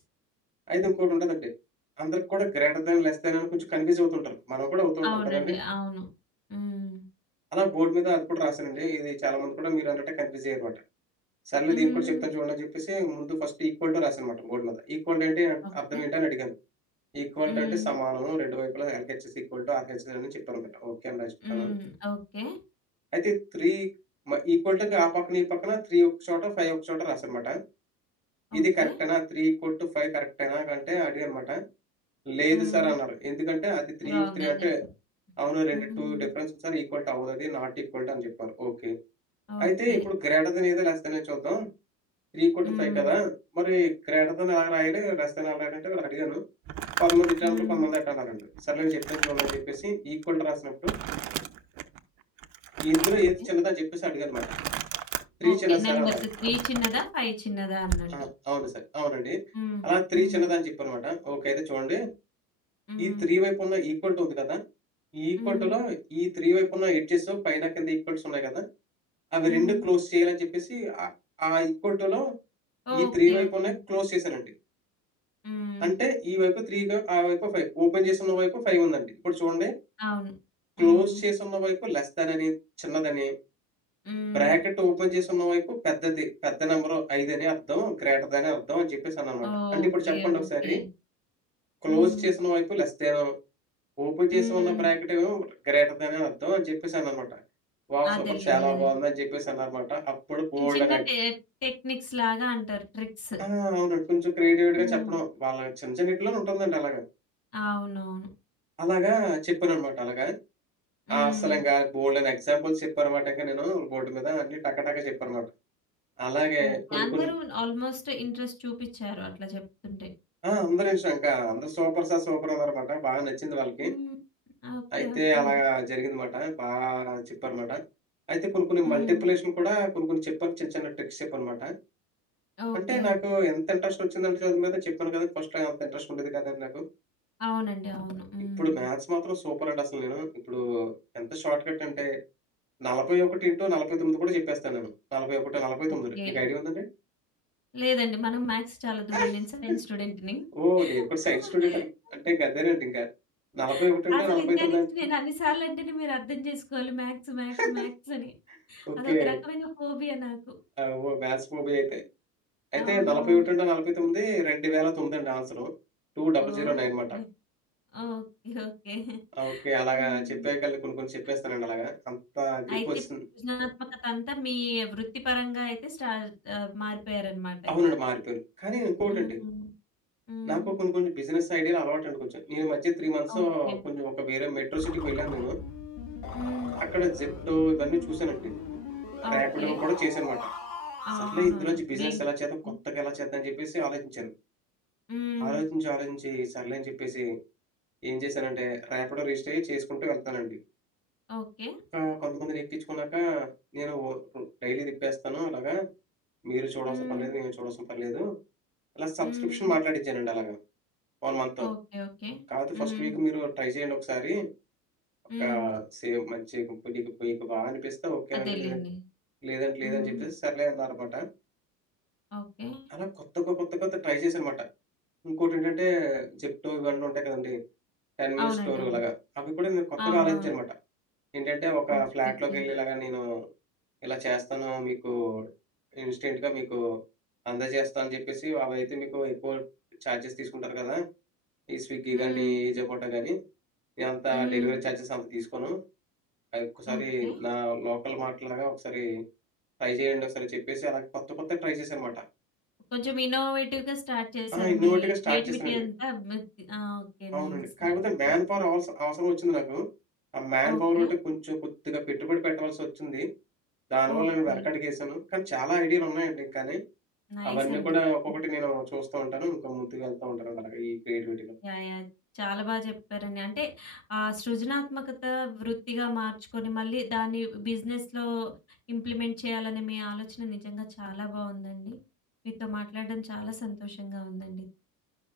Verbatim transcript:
అయితే ఇంకోటుంటదండి. అందరికి కూడా గ్రేటర్ థాన్, లెస్ థాన్ అని కొంచెం కన్‌ఫ్యూజ్ అవుతుంటారు. మనం కూడా అవుతూ ఉంటాం అవునండి. కదండీ! అవును. హ్మ్. అలా బోర్డ్ మీద అది కూడా రాసానండి. ఇది చాలా మంది కూడా మీరన్నట్టే కన్‌ఫ్యూజ్ అయ్యారన్నమాట. సర్లే దీన్ని కూడా చెప్తాను చూడండి అని చెప్పేసి ముందు ఫస్ట్ ఈక్వల్ టూ రాసానన్నమాట బోర్డ్ మీద. ఈక్వల్ టూ అంటే అర్థం ఓకే. ఏంటి అని అడిగాను. ఈక్వల్ టూ అంటే హ్మ్. సమానం రెండు వైపులా ఎల్‌హెచ్‌ఎస్ ఈక్వల్ టూ ఆర్‌హెచ్‌ఎస్ అని చెప్పారన్నమాట. ఓకే అని రాసుకున్నాను. హ్మ్. ఓకే. అయితే మూడు మ ఈక్వల్ టూకి ఆ పక్కన, ఈ పక్కన మూడు ఒక చోట, ఐదు ఒక చోట రాసానన్నమాట. ఇది ఓకే. కరెక్టేనా? మూడు ఈక్వల్ టూ ఐదు కరెక్టేనా అంటే అడిగానన్నమాట. లేదు సార్ హ్మ్. అన్నారు. ఎందుకంటే అది మూడు, రాంగ్ మూడు అని అంటే చెప్పారు. అవును రెండు, రెండు హ్మ్. Difference sir equal two అవ్వదది. Not equal two అని చెప్పారు. ఓకే. అయితే ఓకే. ఇప్పుడు గ్రేటర్ థాన్ ఏది? లెస్ థాన్ ఏది చూద్దాం. మూడు ఈక్వల్ టూ ఐదు హ్మ్. కదా! మరి గ్రేటర్ థాన్ ఎలా రాయాలి? లెస్ థాన్ ఎలా రాయాలంటే అడిగాను. కొంతమంది ఇటు అన్నారు. హ్మ్. కొంతమంది అటు అన్నారండి. సర్లే నేను చెప్తాను చూడండి అని చెప్పేసి ఈక్వల్ టూ రాసినప్పుడు ఇందులో ఏది ఓకే. చిన్నదని చెప్పేసి అడిగానన్నమాట. మూడు ఓకే. చిన్నది సార్ నంబర్స్ అన్నారు. మూడు చిన్నదా? ఐదు చిన్నదా ఆ! అన్నట్టు. అవును సార్. అవునండి. హ్మ్. అలా మూడు హ్మ్. చిన్నదని చెప్పానన్నమాట. ఓకే. అయితే చూడండి ఈ హ్మ్. మూడు వైపు ఉన్న ఈక్వల్ టూ ఉంది కదా! ఈ ఈక్వల్ హ్మ్. టూలో ఈ మూడు వైపు ఉన్న ఎడ్జెస్ పైన, కింద ఈక్వల్స్ ఉన్నాయి కదా! అవి రెండు హ్మ్. క్లోజ్ చేయాలని చెప్పేసి ఆహ్, ఆ ఈక్వల్ టూలో ఈ మూడు ఓకే. వైపు ఓకే. ఉన్నయి క్లోజ్ చేశానండి. హ్మ్. అంటే ఈ వైపు మూడు ఆ వైపు ఐదు. ఓపెన్ చేసున్న వైపు ఐదు ఉందండి. ఇప్పుడు చూడండి అవును. క్లోజ్ హ్మ్. చేసున్న వైపు లెస్ థాన్ అని, చిన్నదని, హ్మ్. బ్రాకెట్ ఓపెన్ చేసున్న వైపు పెద్దది. పెద్ద నంబరు ఐదు అని అర్థం. గ్రేటర్ థాన్ అని అర్థం అని చెప్పేసన్నానన్నమాట. అంటే ఇప్పుడు ఓకే. చెప్పండి ఓకే. ఒకసారి క్లోజ్ హ్మ్. చేసిన వైపు లెస్ థాను, ఓపెన్ చేసి ఉన్న హ్మ్. బ్రాకెట్ ఏమో గ్రేటర్ థాన్ అని అర్థం అని చెప్పేసానన్నమాట. వావ్! సూపర్ చాలా అదేలెండి. అదే. బావుంది అని చెప్పేసన్నారన్నమాట. అప్పుడు చిన్న చిన్న బోలెడన్ని టె టెక్నిక్స్ లాగా అంటారు. ట్రిక్స్. ఆ! అవునండి. కొంచెం క్రియేటివిటీగా హ్మ్. చెప్పడం. వాళ్ళ చిన్న చిన్నిటిలోనే ఉంటుందండి అలాగా. అవునవును. అలాగా చెప్పాననమాట అలాగా. ఆ! హ్మ్. అస్సలింక బోలెడన్ని ఎగ్జాంపుల్స్ చెప్పాననమాట. ఇంక నేను బోర్డ్ మీద అన్నీ టక టక చెప్పాననమాట. అలాగే ఓకే. కొన్ని కొన్ని అందరూ ఆల్‌మోస్ట్ ఇంట్రెస్ట్ చూపిచ్చారు అట్లా చెప్తుంటే. ఆ! అందరూ ఇష్టం ఇంకా అందరూ సూపర్ సార్ సూపర్ అన్నారన్నమాట. బాగా నచ్చింది వాళ్ళకి. హ్మ్. ఓకే. అయితే ఓకే. అలాగా జరిగిందన్నమాట. బాగా చెప్పారన్నమాట. అయితే కొన్ని కొన్ని హ్మ్. మల్టిప్లికేషన్ కూడా కొన్ని కొన్ని చెప్పాను. చిన్న చిన్న ట్రిక్స్ చెప్పానన్నమాట. అంటే ఓకే. నాకు ఎంత ఇంట్రెస్ట్ వచ్చిందంటే చదువు మీద చెప్పాను కదండీ! ఫస్ట్‌లో అంత ఇంట్రెస్ట్ ఉండేది కాదండి నాకు. అవునండి. అవును. ఇప్పుడు హ్మ్. మ్యాథ్స్ మాత్రం సూపర్ అండి అసలు నేను. ఇప్పుడు ఎంత షార్ట్ కట్ అంటే నలభై ఒకటి ఇంటూ నలభై తొమ్మిది కూడా చెప్పేస్తాను నేను. నలభై ఒకటి, నలభై తొమ్మిది ఓకే. మీకు ఐడియా ఉందండి? లేదండి. మనం మ్యాథ్స్ చాలా దూరం. నేను సైన్స్ స్టూడెంట్‌ని. ఓహ్! నేను కూడా సైన్స్ స్టూడెంట్ అన్ అంటే ఇంక అదేనండి ఇంకా. నలభై ఒకటి ఇంటూ అసలు ఇందాక నలభై తొమ్మిది నుంచి అంటే నేను అన్ని సార్లు అంటేనే మీరు అర్థం చేసుకోవాలి మ్యాథ్స్, మ్యాథ్స్, మ్యాథ్స్ అని. ఓకే. అదొక రకమైన ఫోబియా నాకు. ఆ! ఓహ్! మ్యాథ్స్ ఫోబియా అయితే. అయితే నలభై ఒకటి అవునవును. ఇంటూ నలభై తొమ్మిది రెండు వేల తొమ్మిది అండి ఆన్సరు. రెండు వేల తొమ్మిది మాట. ఓకే. ఓకే. ఓకే. ఓకే. అలాగా హ్మ్. చెప్పేయగలను కొన్ని కొన్ని చెప్పేస్తానండి అలాగా. అంత అయితే గ్రిప్పొచ్చేసింది. సృజనాత్మకత అంతా మీ వృత్తిపరంగా అయితే స్టా ఆహ్, మారిపోయారన్నమాట ఇంకా. అవునండి. మారిపోయాను. కానీ ఇంకోటండి, హ్మ్. హ్మ్. నాకు కొన్ని కొన్ని బిజినెస్ ఐడియాలు అలవాటండి కొంచెం. నేను ఈ మధ్య మూడు మంత్స్ ఓకే. కొంచెం ఒక వేరే మెట్రో సిటీకి వెళ్ళాను నేను. హ్మ్. అక్కడ జెప్టో ఇవన్నీ చూసానండి. ఓకే. ర్యాపిడో కూడా చేశానన్నమాట. సర్లే ఆహా! ఇందులోంచి బిజినెస్ గ్రేట్. ఎలా చేద్దాం, కొత్తగా ఎలా చేద్దాం అని చెప్పేసి ఆలోచించాను. హ్మ్. ఆలోచించి, ఆలోచించి సర్లే అని చెప్పేసి ఏం చేశానంటే ర్యాపిడో రిజిస్టర్ అయ్యి చేసుకుంటూ వెళ్తానండి. ఓకే. ఆహ్, కొంతమందిని ఎక్కించుకున్నాక నేను డైలీ తిప్పేస్తాను అలాగా. మీరు చూడాల్సిన పని హ్మ్. లేదు, నేను చూడాల్సిన పని లేదు. అలా సబ్స్క్రిప్షన్ హ్మ్. మాట్లాడించానండి అలాగా. ఒక మంత్. ఓకే. ఓకే. కాకపోతే ఫస్ట్ హ్మ్. వీక్ మీరు ట్రై చేయండి ఒకసారి. ఒక హ్మ్. సేమ్ మంచి మీకు మీకు బాగా అనిపిస్తే ఓకేనండి. లేదంటే అదేలెండి. లేదంటే లేదని హ్మ్. చెప్పేసి సర్లే అన్నారన్నమాట. ఓకే. అలా కొత్తగా, కొత్త కొత్తగా ట్రై చేశానన్నమాట. ఇంకోటేంటంటే జెప్టో ఇవన్నీ ఉంటాయి కదండీ! పది మినిట్స్ అవునండి. స్టోర్ అవును. ఇలాగా. అవి కూడా నేను కొత్తగా అవునవును. ఆలోచించానన్నమాట. ఏంటంటే ఒక ఓకే. ఓకే. ఫ్లాట్‌లోకెళ్ళి ఇలాగ నేను ఇలా చేస్తాను. మీకు ఇన్‌స్టెంట్‌గా మీకు అందజేస్తా అని చెప్పేసి అవైతే మీకు ఎక్కువ చార్జెస్ తీసుకుంటారు కదా! ఈ స్విగ్గీ గాని, హ్మ్. ఈ జొమాటో గాని. నేనంత హ్మ్. డెలివరీ చార్జెస్ అంత తీసుకోను. అది ఒక్కసారి ఓకే. నా లోకల్ మార్ట్‌లాగా ఒకసారి ట్రై చేయండి ఒకసారి చెప్పేసి అలా కొత్త కొత్తవి ట్రై చేశానన్నమాట. కొంచెం ఇన్నోవేటివ్‌గా స్టార్ట్ ఆ! చేశారు. మీ ఇన్నోవేటివ్‌గా స్టార్ట్ క్రియేటివిటీ చేశానండి. అంతా మిక్స్ ఆ! ఓకే. అవునండి. నైస్. కాకపోతే నైస్. మ్యాన్ పవర్ అవస అవసరం వచ్చింది నాకు. ఆ మ్యాన్ పవర్ ఓకే. ఒకటి కొంచెం కొద్దిగా పెట్టుబడి పెట్టవలసొచ్చింది. దానివల్ల నేను ఓకే. వెనకడుగేసాను. కానీ చాలా ఐడియాలున్నాయండి ఇంకాని. నైస్ అవన్నీ అండి. కూడా ఒక్కొక్కటి నేను చూస్తూ ఉంటాను. ఇంకా ముందుకు వెళ్తా ఉంటానండి అలాగా ఈ క్రియేటివిటీలో. యాహ్! యాహ్! చాలా బా చెప్పారండి. అంటే ఆ సృజనాత్మకత వృత్తిగా మార్చుకొని మళ్ళీ దాన్ని బిజినెస్‌లో ఇంప్లిమెంట్ చేయాలనే మీ ఆలోచన నిజంగా చాలా బావుందండి. మీతో మాట్లాడడం చాలా సంతోషంగా ఉందండి.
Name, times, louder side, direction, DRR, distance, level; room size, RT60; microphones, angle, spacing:
voice 1, 0.7-1.5 2.0-5.5 7.5-10.7 11.5-16.5 17.1-21.7 23.1-23.9 24.3-27.6 28.5-31.6 32.3-34.8 35.4-38.9 39.6-41.7 42.3-46.4 47.0-48.4 48.7-50.9 52.8-54.4 55.4-56.2 58.1-59.4 59.8-62.1 63.0-64.6 65.1-68.7 69.3-71.1 71.4-72.3 72.9-74.4 75.8-79.7 80.8-82.5 82.8-83.3 84.3-90.8 91.8-93.3 94.0-97.4 97.9-101.0 103.4-107.0 108.8-110.3 111.1-115.4 116.2-117.3 120.4-123.9 124.9-127.8 128.3-131.7 132.7-136.8 138.6-142.2 142.8-146.8 149.1-149.3 149.7-149.8 150.6-151.8 152.1-153.1 153.5-154.9 157.6-157.8 158.9-159.4 160.8-162.0 162.7-165.7 166.2-167.2 169.4-173.2 177.7-179.4 180.4-185.6 186.7-188.5 189.2-190.5 191.3-192.5 192.9-194.3 195.4-197.4 198.0-200.6 201.9-205.9 206.4-208.3 209.0-210.6 211.2-211.7 212.5-214.5 215.4-218.8 219.4-221.3 222.9-223.1 223.3-223.6 223.8-224.5 225.2-227.6 228.2-230.6 231.3-233.5 234.0-235.5 235.9-237.0 237.5-239.6 240.0-241.0 241.7-243.4 244.0-245.8 246.5-249.2 249.8-251.2 251.5-252.2 254.5-255.8 257.3-259.9 260.3-261.6 261.8-263.3 263.9-266.8 267.4-271.5, equal, 10° right, 3 dB, 4.2 m, -28 dB
voice 2, 5.0-6.1 6.5-7.0 11.7-12.2 15.6-16.0 17.5-17.9 21.4-22.6 28.5-29.0 32.5-32.9 34.0-34.7 35.7-36.3 39.5-40.0 42.6-43.1 47.4-47.9 53.2-53.3 55.4-58.1 59.5-60.4 62.9-63.3 65.4-65.7 69.5-69.9 72.9-73.8 75.4-76.0 80.0-80.3 80.8-81.2 84.0-84.6 89.4-90.9 91.9-92.3 94.3-94.9 98.0-99.0 100.6-101.3 101.6-103.4 104.8-105.2 107.5-108.3 111.1-111.6 116.6-120.1 123.8-124.2 124.6-125.5 128.8-129.3 132.6-133.2 137.4-138.8 145.9-146.4 147.7-150.5 150.8-151.8 153.7-158.3 158.7-160.4 162.7-163.5 166.4-167.3 167.9-169.7 169.9-170.5 172.7-172.9 173.4-173.7 174.0-177.7 179.1-179.7 180.3-180.8 183.3-183.8 186.3-186.8 189.2-189.8 191.0-192.2 192.6-192.8 195.1-195.6 201.3-201.8 206.9-207.3 209.2-209.8 211.6-212.4 212.7-213.2 215.3-215.7 218.3-219.0 219.8-220.3 222.3-222.9 228.4-229.0 230.0-230.5 231.9-232.6 242.1-242.6 244.3-244.8 246.9-247.4 252.9-256.4 256.7-257.9 258.2-258.4 260.6-261.1 264.1-264.7 267.3-267.9 271.6-272.1 272.3-278.5 278.9-282.0 282.4-284.6, left 3 dB, 30° left, 2 dB, 4.1 m, -33 dB
Crumpling crinkling, 46.7-49.8 50.2-50.3 50.9-52.0 52.4-53.3 54.3-55.2 55.8-57.0 57.8-58.1, right 11 dB, 45° right, 0.9 m, -33 dB
sound 1, 184.8-191.5, left 5 dB, 50° left, 2.6 m, -38 dB
12.0 x 5.8 x 2.5 m, 0.23 s
figure-of-eight pair, 80°, 50 cm